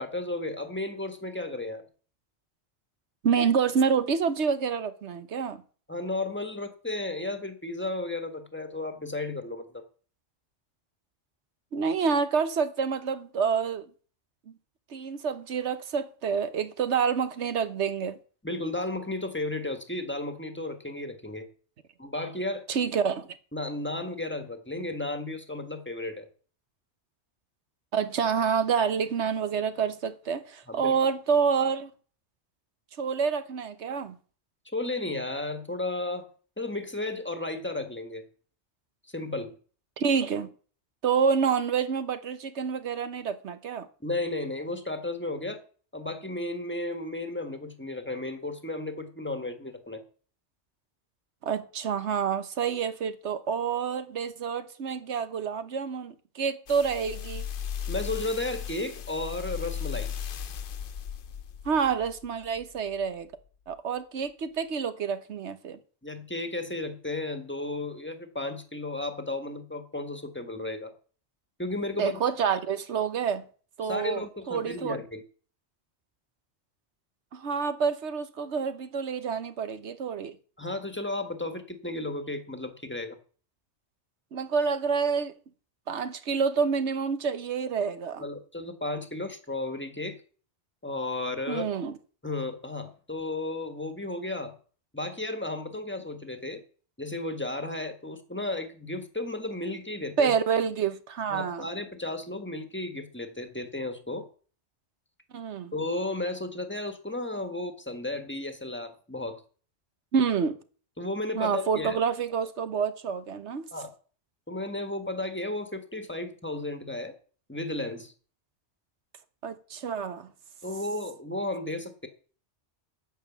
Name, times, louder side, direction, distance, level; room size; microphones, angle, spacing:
voice 1, 0.0-1.8 5.9-9.8 18.4-21.5 22.0-22.6 23.5-26.3 30.7-31.0 34.7-36.3 36.6-38.2 39.1-39.5 44.0-45.6 45.9-50.0 57.9-60.1 66.0-70.9 71.6-72.2 73.8-75.2 80.6-83.2 88.2-90.2 90.8-91.7 92.2-94.5 94.9-96.6 97.0-100.3 101.3-104.3 105.7-109.4 111.0-112.0 113.7-113.9 114.5-117.1 117.5-118.1 120.6-122.1, left 2 dB, 10° left, 1.5 m, -33 dB
voice 2, 3.2-5.6 11.7-13.8 14.5-14.6 14.9-18.2 22.7-23.3 27.9-31.9 33.0-34.2 40.0-40.5 41.0-43.9 51.4-57.5 61.6-63.3 63.7-65.8 72.0-73.4 73.8-75.0 77.3-80.3 84.3-85.3 85.9-88.2 91.5-92.0 100.2-101.7 105.3-105.7 110.1-110.6 111.3-113.7 119.4-120.3, right 6 dB, 80° right, 1.3 m, -28 dB
sound 1, 56.7-63.1 63.7-63.8, left 8 dB, 55° left, 0.8 m, -37 dB
9.1 x 9.0 x 7.3 m
omnidirectional pair, 1.1 m